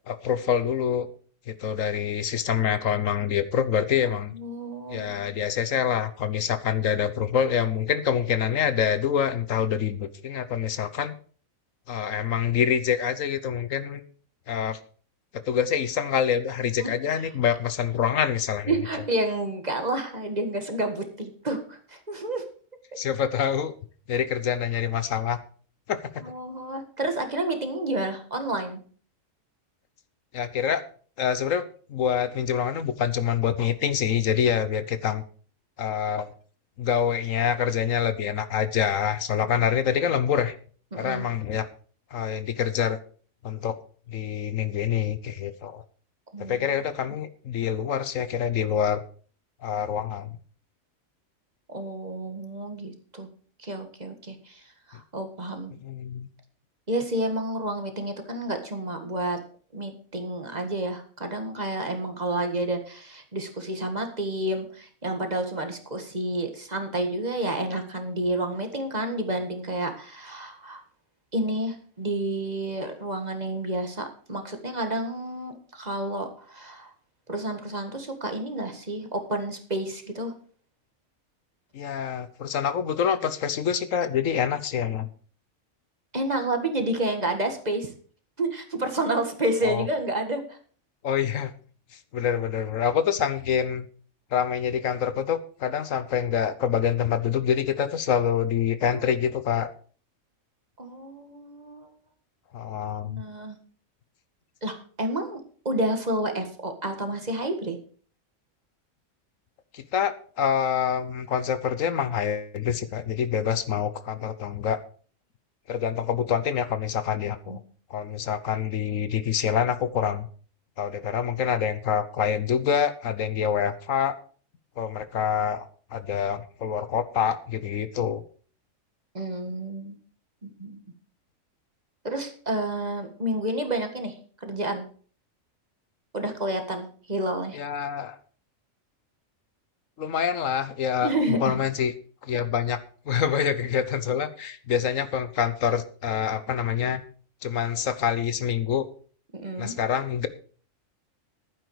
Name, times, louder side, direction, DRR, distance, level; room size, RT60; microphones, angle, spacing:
voice 1, 0.1-1.1 1.5-4.3 4.9-11.1 11.9-14.0 14.5-14.8 15.3-18.7 23.0-23.7 24.1-25.4 25.9-26.2 30.3-30.8 31.2-35.2 35.8-36.3 36.8-40.6 41.0-41.7 42.1-43.0 43.4-43.8 44.1-45.8 46.4-49.0 49.6-50.3 55.7-56.3 81.7-85.1 89.6-89.9 91.0-91.5 91.9-93.9 94.3-99.7 102.5-103.2 109.7-114.8 115.7-117.6 117.9-120.3 120.8-124.2 124.8-128.2 137.5-138.2 140.0-141.9 142.2-142.8 143.1-147.0 147.4-148.9 149.6-150.3, left 8 dB, 75° left, 13 dB, 1.2 m, -26 dB
voice 2, 4.4-5.3 16.8-16.9 18.7-22.4 26.2-28.8 40.9-41.2 46.3-46.7 51.7-53.3 53.6-54.6 54.9-55.7 56.9-59.4 59.7-70.8 71.3-76.9 77.3-80.3 86.1-87.9 88.4-90.6 98.8-98.9 100.8-101.9 103.0-103.6 104.6-105.4 105.6-107.8 117.5-117.6 129.1-130.0 130.4-130.8 132.0-134.8 136.1-137.6 141.0-141.6 149.3-149.7, right 1 dB, 30° right, 5 dB, 1.8 m, -30 dB
11.5 x 9.5 x 4.8 m, 0.43 s
omnidirectional pair, 1.4 m